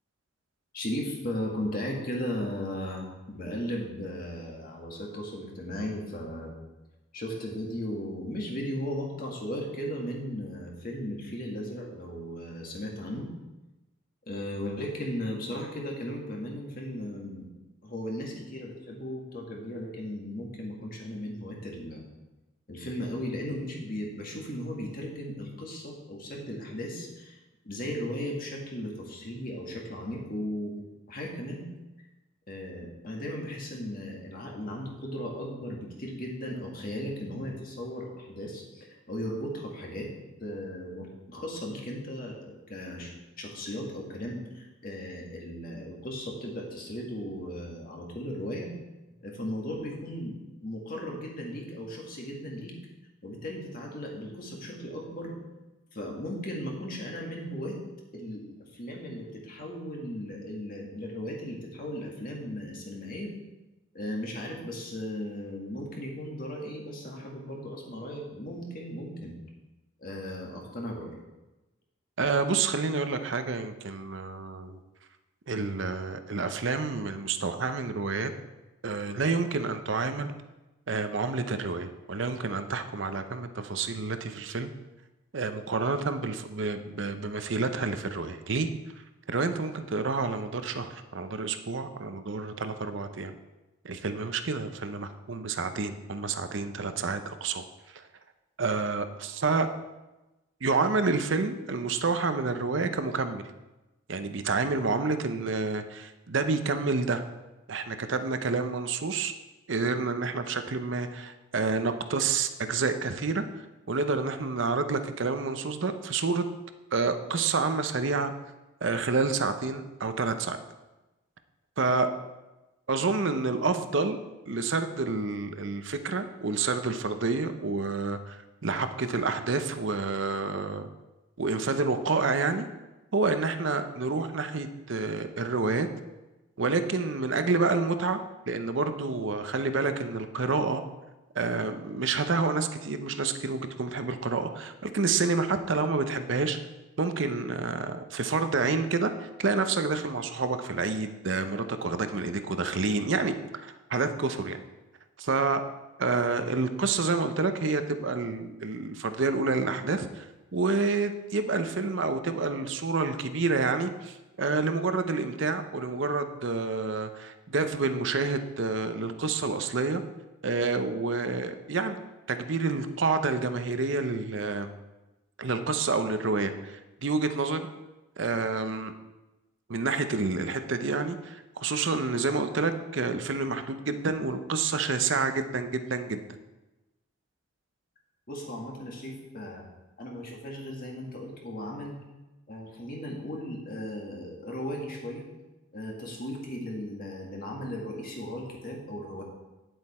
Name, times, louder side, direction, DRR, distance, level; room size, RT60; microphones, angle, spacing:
voice 1, 0.7-6.5 7.1-13.3 14.3-17.5 17.8-22.0 22.7-27.4 27.6-30.7 31.1-31.6 32.5-40.1 40.4-43.1 43.4-48.7 49.2-52.7 53.2-55.3 55.9-57.8 58.1-63.3 63.9-69.4 70.0-71.2 188.3-189.6 190.0-192.0 192.5-195.2 195.7-199.2, equal, 45° left, -1 dB, 1.9 m, -36 dB
voice 2, 72.2-74.8 75.5-78.3 78.8-80.3 80.9-84.7 85.3-88.7 89.3-93.3 93.8-97.6 98.6-99.7 100.6-103.4 104.1-107.2 107.7-109.3 109.7-113.4 113.9-116.4 116.9-118.3 118.8-120.6 121.8-122.1 122.9-124.2 124.5-130.9 131.4-132.7 133.1-135.9 136.6-138.2 138.5-140.8 141.3-146.6 147.0-154.6 155.2-155.6 156.0-160.3 160.5-170.0 170.4-172.0 172.3-174.7 175.4-177.7 178.2-178.9 179.7-186.2, right 4 dB, 65° right, 9 dB, 0.7 m, -28 dB
9.6 x 7.9 x 4.3 m, 1.0 s
head